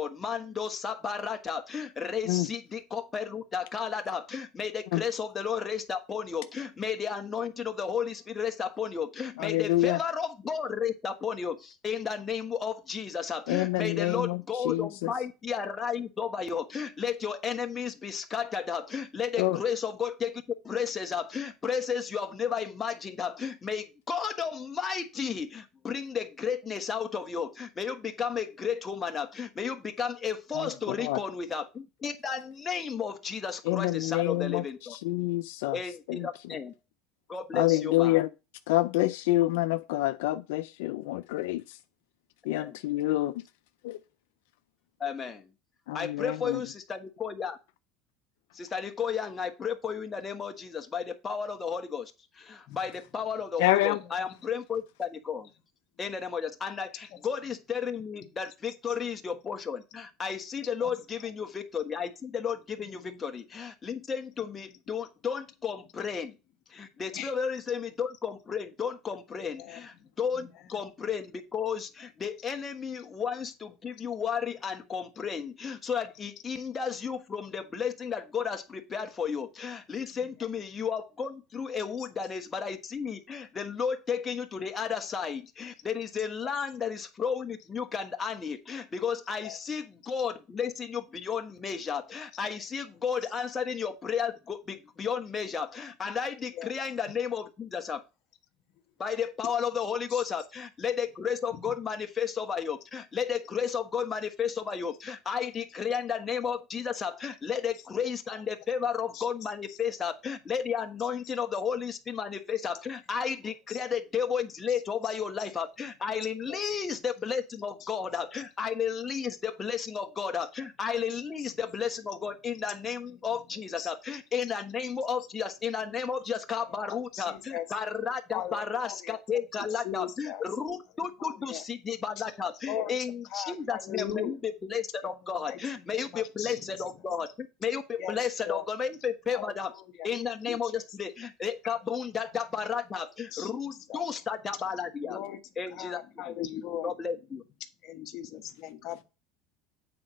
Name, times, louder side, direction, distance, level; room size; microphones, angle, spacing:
voice 1, 0.0-35.0 35.7-36.7 37.3-38.2 42.5-42.7 45.0-45.5 45.9-47.6 48.5-55.5 56.0-66.4 66.7-98.0 99.0-139.7 140.0-145.2 145.6-146.0 146.2-146.3 146.8-147.4, left 7 dB, 25° left, 1.3 m, -33 dB
voice 2, 9.4-10.0 13.5-15.1 19.4-19.6 30.5-31.2 33.7-34.6 34.9-35.8 36.1-36.3 37.5-38.3 38.7-41.8 42.4-43.4 43.8-44.0 45.9-46.6 53.6-54.0, left 17 dB, 85° left, 0.4 m, -27 dB
voice 3, 53.9-54.4 57.1-57.2 58.7-58.8 60.8-60.9 61.2-61.3 62.8-63.2 67.1-67.3 69.6-70.6 80.1-80.3 82.0-82.1 89.4-89.6 93.2-93.3 96.5-96.7 100.1-100.2 101.5-101.7 109.1-109.3 109.7-109.8 111.0-111.1 113.7-113.8 114.7-114.8 116.5-116.6 117.8-117.9 121.1-121.5 123.5-123.9 126.7-127.7 128.3-129.2 129.6-130.4 131.2-131.6 132.2-132.3 132.6-132.9 133.3-134.4 135.0-135.1 135.5-137.0 138.0-138.6 139.3-139.4 139.7-140.1 140.5-140.7 142.6-142.7 143.0-143.1 143.3-144.1 144.5-144.6 145.0-145.4 145.7-146.9 147.8-149.0, left 11 dB, 55° left, 1.1 m, -39 dB
8.6 x 4.3 x 5.0 m
supercardioid pair, 115°, 0 cm